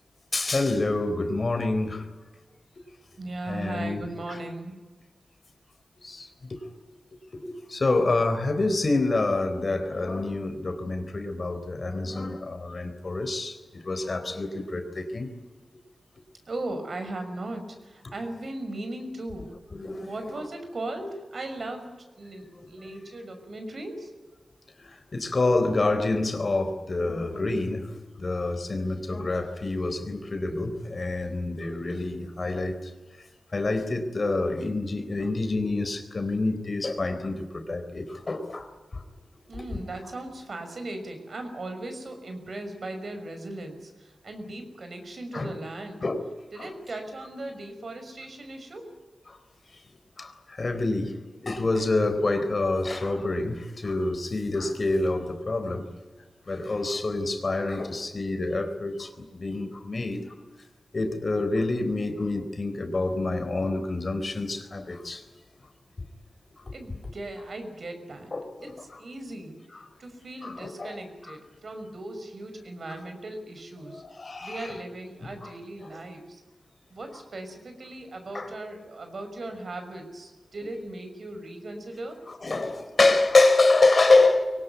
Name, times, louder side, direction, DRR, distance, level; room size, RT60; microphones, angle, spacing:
voice 1, 0.3-2.1 3.5-4.0 6.0-6.6 7.3-15.3 19.7-20.1 24.8-27.9 28.2-32.8 33.5-39.0 39.5-39.7 45.3-45.5 46.0-46.2 46.6-46.7 49.3-49.4 50.2-51.2 51.4-55.9 56.5-60.2 60.9-65.2 66.6-66.7 68.3-68.7 70.4-71.0 73.9-74.7 78.3-78.5 82.3-84.5, left 2 dB, 50° left, 8 dB, 4.0 m, -27 dB
voice 2, 3.2-4.8 16.5-21.9 22.2-24.1 39.5-46.0 46.5-48.9 66.7-68.3 68.6-68.7 69.0-69.6 70.0-74.0 74.4-76.4 76.9-82.2, right 2 dB, 65° right, 6 dB, 5.9 m, -38 dB
23.5 x 18.5 x 9.6 m, 1.2 s
cardioid pair, 50°, 0 cm